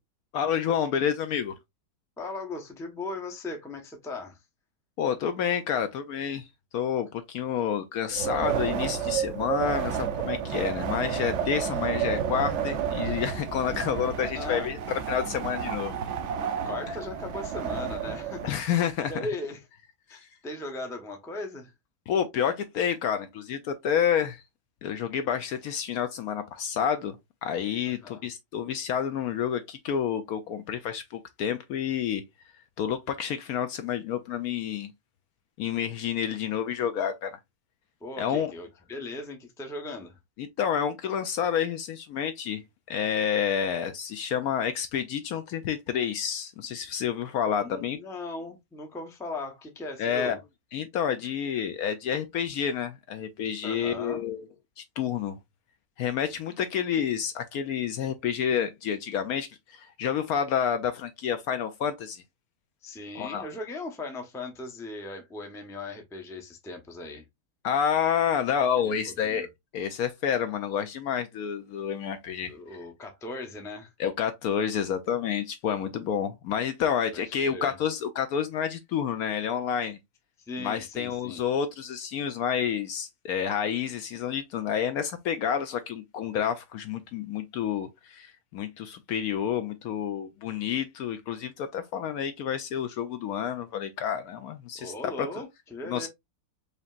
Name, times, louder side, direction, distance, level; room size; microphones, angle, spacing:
voice 1, 0.3-1.6 5.0-6.5 6.7-15.9 16.9-17.0 18.4-19.1 20.2-20.3 22.1-24.4 24.8-27.2 27.4-32.2 32.8-34.9 35.6-37.4 38.2-38.5 40.4-42.6 42.9-48.0 50.0-50.4 50.7-54.4 54.8-55.4 56.0-62.2 63.1-63.5 67.6-69.5 69.7-72.5 74.0-80.0 80.6-95.3 95.9-96.1, left 8 dB, 70° left, 0.9 m, -29 dB
voice 2, 2.2-4.4 14.3-14.7 16.6-18.8 19.1-19.6 20.1-21.7 27.9-28.2 38.0-40.2 47.6-50.4 53.6-54.3 62.8-67.2 68.7-69.5 72.4-73.9 77.1-77.2 77.5-77.8 80.5-81.4 94.8-96.1, left 2 dB, 5° left, 0.5 m, -38 dB
Wind, 8.1-18.5, right 8 dB, 65° right, 0.7 m, -31 dB
5.0 x 2.8 x 2.4 m
omnidirectional pair, 1.8 m